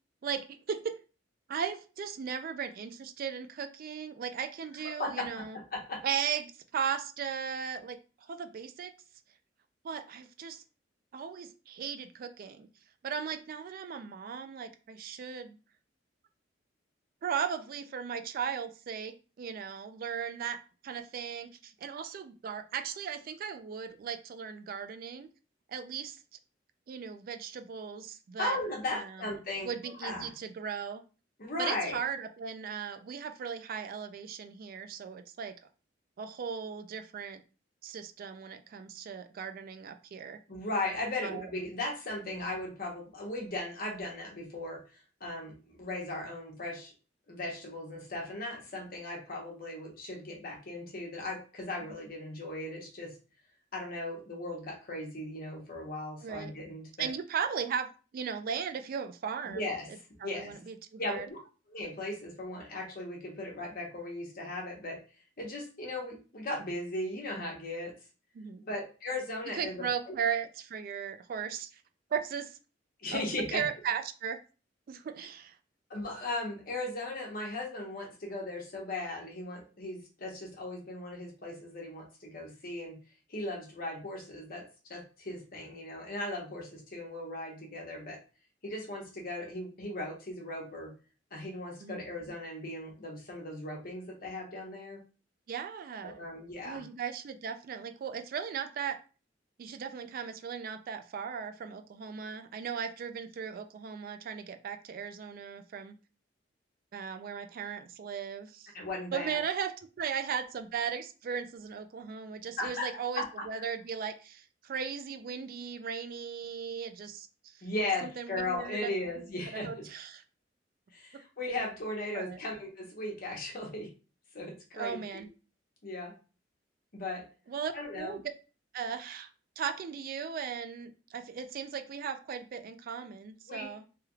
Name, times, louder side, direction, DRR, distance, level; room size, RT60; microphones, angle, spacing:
voice 1, 0.2-1.0 1.5-5.6 6.0-8.9 9.8-10.6 11.1-12.7 13.0-15.6 17.2-20.6 20.8-25.3 25.7-26.2 26.9-28.6 28.9-29.2 29.6-31.0 31.6-35.6 36.2-37.4 37.8-40.4 41.2-41.5 42.2-42.5 56.2-56.5 57.0-59.7 60.2-61.3 68.4-68.6 69.5-71.8 72.1-72.6 73.1-73.2 73.5-74.4 74.9-75.6 91.8-92.0 95.5-96.1 96.7-99.0 99.6-105.9 106.9-108.7 109.1-117.6 118.0-118.9 119.5-120.2 121.1-121.2 122.1-122.4 124.7-125.3 127.5-128.2 128.7-129.3 129.6-133.8, right 7 dB, 50° right, 9 dB, 0.3 m, -37 dB
voice 2, 4.8-5.4 5.7-6.0 28.4-29.7 30.0-30.3 31.4-32.0 40.5-46.9 47.3-53.1 53.7-57.1 59.4-59.9 60.2-60.5 61.0-61.4 61.7-65.0 65.4-67.9 68.6-70.1 73.0-73.6 75.9-83.0 83.3-84.6 84.9-88.2 88.6-90.9 91.3-95.0 96.0-96.8 108.7-109.4 112.6-112.9 113.2-113.5 117.6-119.8 120.9-123.9 124.3-125.3 125.8-126.1 126.9-127.2 127.7-128.2 133.5-133.7, left 2 dB, 50° left, -1 dB, 1.0 m, -37 dB
3.2 x 3.0 x 2.3 m, 0.34 s
head